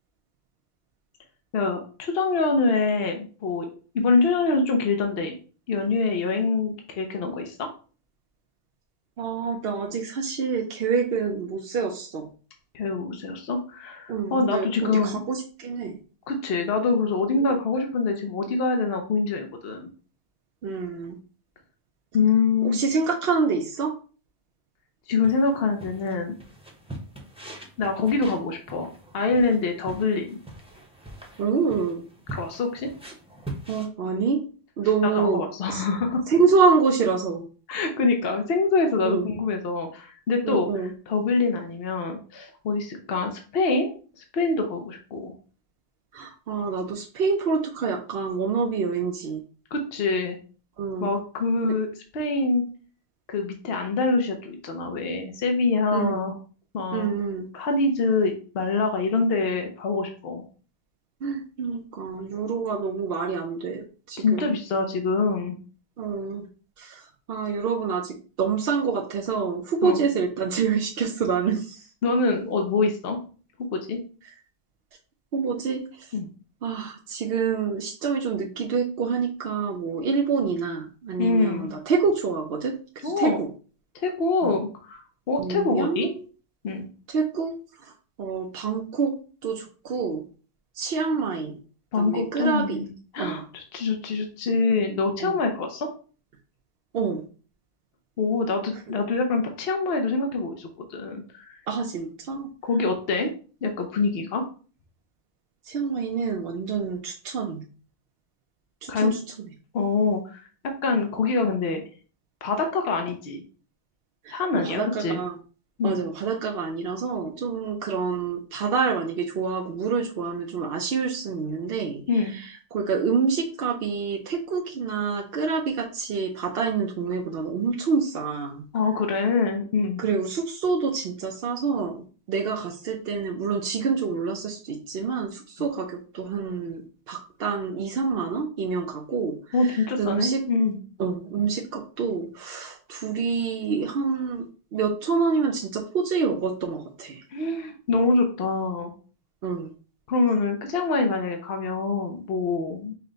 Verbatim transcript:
그 추석 연휴에 뭐 이번엔 추석 연휴 좀 길던데 연휴에 여행 계획해 놓은 거 있어? 아, 나 아직 사실 계획은 못 세웠어. 계획 못 세웠어? 응, 아 나도 근데 어디 지금 가고 싶긴 해. 그치 나도 그래서 어딘가 가고 싶은데 지금 어디 가야 되나 고민 중이거든. 음, 음 혹시 생각하는 데 있어? 지금 생각하는 데는 나 거기도 가보고 싶어. 아일랜드의 더블린. 음, 가봤어 혹시? 어, 아니? 나도 안 너무 가봤어. 생소한 곳이라서. 그니까 생소해서 나도 응, 궁금해서. 근데 응, 또 응. 더블린 아니면 어디 있을까? 스페인? 스페인도 가보고 싶고. 아, 나도 스페인, 포르투갈 약간 워너비 여행지. 그치. 응, 막 네, 그 스페인 그 밑에 안달루시아 쪽 있잖아. 왜 응, 세비야, 응, 막 응. 카디즈, 말라가 이런 데 가보고 싶어. 그러니까 유로가 너무 말이 안 돼, 진짜 지금. 비싸 지금. 어, 아, 유럽은 아직 너무 싼 것 같아서 어. 후보지에서 일단 제외시켰어, 나는. 너는 어, 뭐 있어? 후보지? 후보지? 응. 아, 지금 시점이 좀 늦기도 했고 하니까 뭐 일본이나 음. 아니면 나 태국 좋아하거든? 그래서 어. 태국. 어. 태국. 어, 태국 어디? 아니면 응. 태국 어 방콕도 좋고 치앙마이 그다음에 방콕, 끄라비. 치앙마이. 어. 좋지, 좋지, 좋지. 너 어. 치앙마이 가봤어? 어. 오, 나도, 나도 약간 치앙마이도 생각해보고 있었거든. 아, 진짜? 거기 어때? 약간 분위기가? 치앙마이는 완전 추천. 추천 갈, 추천해. 어, 약간 거기가 근데 바닷가가 아니지. 산 어, 아니야, 그치? 바닷가가 응. 맞아. 바닷가가 아니라서 좀 그런 바다를 만약에 좋아하고 물을 좋아하면 좀 아쉬울 수는 있는데 응. 그러니까 음식값이 태국이나 끄라비 같이 바다 있는 동네보다는 엄청 싸. 아, 그래. 응. 그리고 숙소도 진짜 싸서 내가 갔을 때는 물론 지금 좀 올랐을 수도 있지만 숙소 가격도 한 박당 이, 삼만 원이면 가고 어, 진짜 싸네. 음식 응. 어, 음식값도 둘이 한 몇천 원이면 진짜 포지게 먹었던 것 같아. 너무 좋다. 응. 그러면은 그 치앙마이 만약에 가면 뭐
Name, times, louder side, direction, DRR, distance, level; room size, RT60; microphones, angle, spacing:
voice 1, 1.5-3.7 3.9-5.3 5.7-7.7 12.7-15.2 16.3-19.9 22.1-22.8 25.1-26.3 27.8-30.4 32.3-32.9 35.0-36.2 37.7-43.9 44.2-45.3 49.7-50.4 51.0-51.9 52.1-52.6 53.3-56.4 56.7-57.1 57.5-60.4 64.2-65.5 69.8-70.0 72.0-73.2 73.7-74.0 76.1-76.3 81.2-81.7 83.0-83.4 83.9-86.1 86.6-86.9 91.9-95.9 98.2-101.6 102.6-103.3 103.6-104.4 108.9-109.1 109.7-110.5 110.8-111.8 112.4-113.4 114.3-115.2 115.8-116.0 122.1-122.4 128.7-130.0 139.5-140.8 147.3-148.9 150.1-152.9, left 3 dB, 70° left, 3 dB, 0.9 m, -25 dB
voice 2, 9.2-12.3 14.1-16.0 20.6-21.2 22.6-24.0 31.4-32.0 33.7-34.4 34.8-35.4 35.7-35.8 36.3-37.4 39.0-39.3 40.4-40.9 46.1-49.4 50.8-51.2 51.6-51.7 55.9-56.2 56.9-57.5 61.2-64.5 66.0-66.5 66.8-67.0 67.3-71.8 75.3-75.9 76.6-83.5 84.4-84.5 85.4-86.1 87.1-87.9 88.2-89.2 89.4-90.2 90.8-91.6 91.9-92.8 93.2-93.4 95.2-95.4 96.9-97.2 101.7-102.5 105.7-107.6 108.8-109.2 114.2-115.3 115.8-122.0 122.3-128.6 130.0-139.4 139.7-140.4 141.0-144.5 144.7-147.2 149.4-149.7, right 5 dB, 70° right, 0 dB, 0.8 m, -27 dB
sound 1, 25.2-33.9, right 2 dB, 5° right, 0.7 m, -42 dB
5.4 x 2.2 x 3.9 m, 0.38 s
omnidirectional pair, 1.1 m